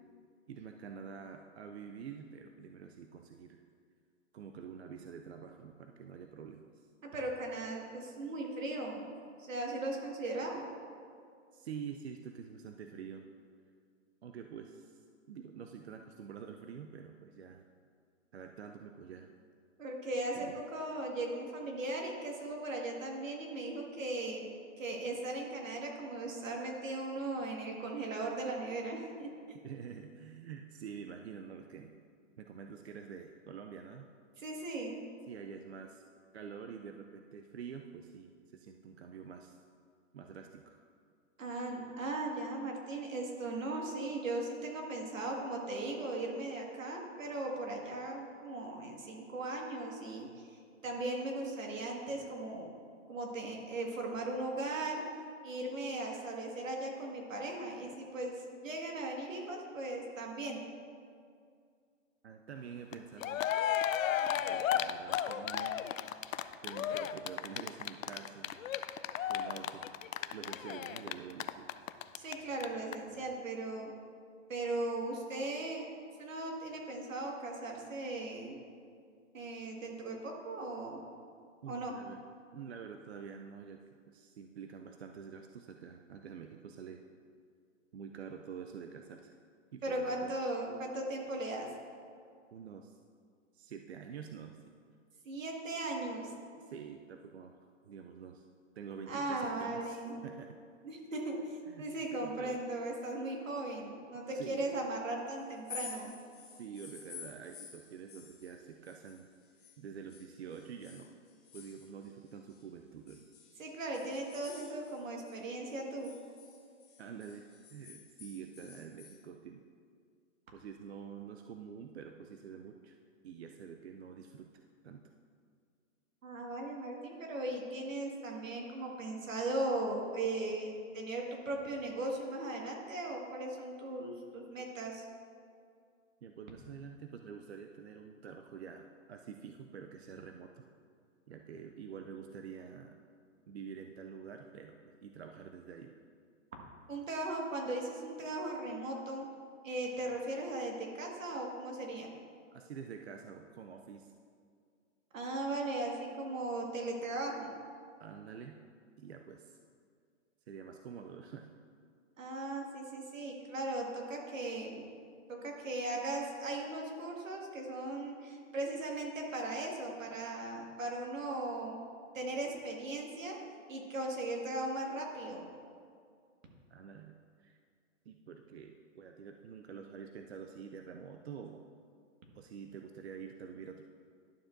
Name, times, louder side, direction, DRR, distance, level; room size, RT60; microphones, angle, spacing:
voice 1, 0.5-3.6 4.3-6.9 11.5-13.3 14.2-17.6 18.3-19.3 20.3-20.6 29.6-31.9 32.4-34.1 35.3-36.0 36.3-39.6 40.1-40.8 62.2-63.4 64.2-65.9 66.6-68.7 69.3-69.9 70.3-71.9 81.6-82.2 82.5-83.8 84.1-87.0 87.9-89.4 89.7-90.3 92.5-93.0 93.5-94.7 96.6-97.6 97.8-98.5 98.8-100.6 101.7-102.8 104.3-104.7 106.4-109.3 109.8-111.1 111.5-113.3 117.0-119.6 120.5-123.0 123.2-124.5 124.8-125.0 136.2-140.7 141.3-143.0 143.5-146.0 152.5-154.1 158.0-158.6 159.0-159.6 160.5-161.5 176.7-177.6 178.1-181.6 182.3-183.8, right 7 dB, 55° right, 4 dB, 0.4 m, -47 dB
voice 2, 7.1-9.1 9.4-10.6 19.8-24.5 24.8-29.3 34.4-35.0 41.4-52.7 53.1-55.0 55.4-60.6 72.2-73.9 74.5-75.9 76.2-78.6 79.3-81.0 81.7-81.9 89.8-91.7 95.3-96.3 99.1-100.2 100.8-106.1 113.6-116.1 126.2-135.1 146.9-149.3 149.6-152.1 155.1-157.5 162.2-164.9 165.3-171.8 172.1-173.4 173.7-175.5, right 2 dB, 75° right, 0 dB, 1.8 m, -38 dB
Cheering, 62.9-63.0 63.2-72.3 72.6-72.7 72.9-73.0, left 10 dB, 85° left, 0.5 m, -34 dB
sound 1, 105.5-109.8 110.1-112.6 113.1-115.4 115.7-119.2, left 6 dB, 30° left, 0.8 m, -51 dB
11.5 x 7.1 x 2.6 m, 2.2 s
hypercardioid pair, 175°, 39 cm